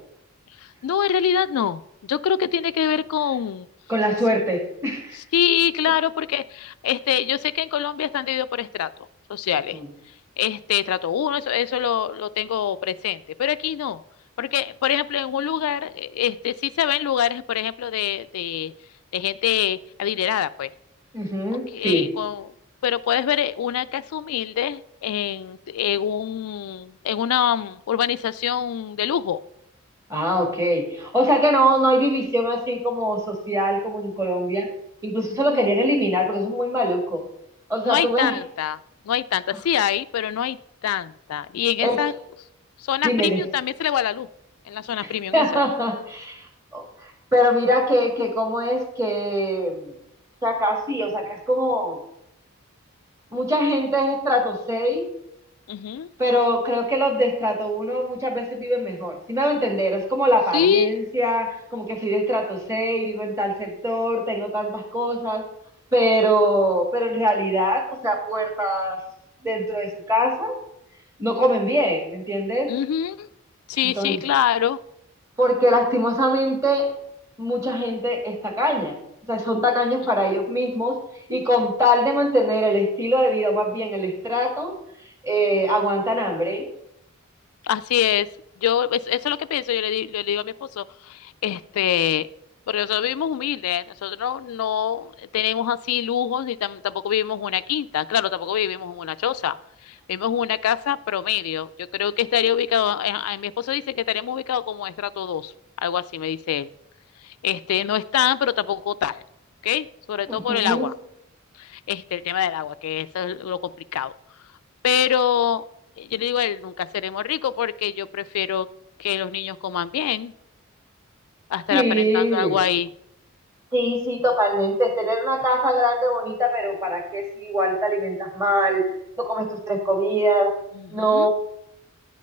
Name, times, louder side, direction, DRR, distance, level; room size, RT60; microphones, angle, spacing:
voice 1, 0.8-3.7 5.1-8.9 9.3-9.8 10.4-14.0 14.4-18.7 19.1-20.7 21.7-22.5 22.8-29.4 35.5-35.7 37.8-38.8 39.0-42.1 42.8-44.3 44.7-45.6 55.7-56.1 60.5-61.0 72.7-73.3 73.7-74.8 87.6-88.3 88.6-92.3 92.7-99.6 99.8-105.5 105.8-106.7 107.2-109.2 109.6-110.9 111.6-114.1 114.8-115.6 116.0-118.7 119.0-120.3 121.5-122.9 130.7-131.3, left 9 dB, 85° left, 15 dB, 0.3 m, -24 dB
voice 2, 3.9-5.2 9.7-9.8 21.1-22.1 30.1-34.7 35.0-37.3 37.7-38.3 41.8-42.0 43.0-43.4 45.0-46.4 46.7-46.8 47.3-49.9 50.4-52.0 53.3-55.0 56.2-65.5 65.9-69.0 69.4-70.5 71.2-72.7 74.0-74.2 75.4-76.9 77.4-78.9 79.3-81.0 81.3-84.7 85.2-86.6 110.3-110.9 121.7-122.6 123.7-128.8 129.2-130.6 130.9-131.3, equal, 15° right, 2 dB, 1.7 m, -22 dB
10.0 x 5.4 x 5.2 m, 0.78 s
head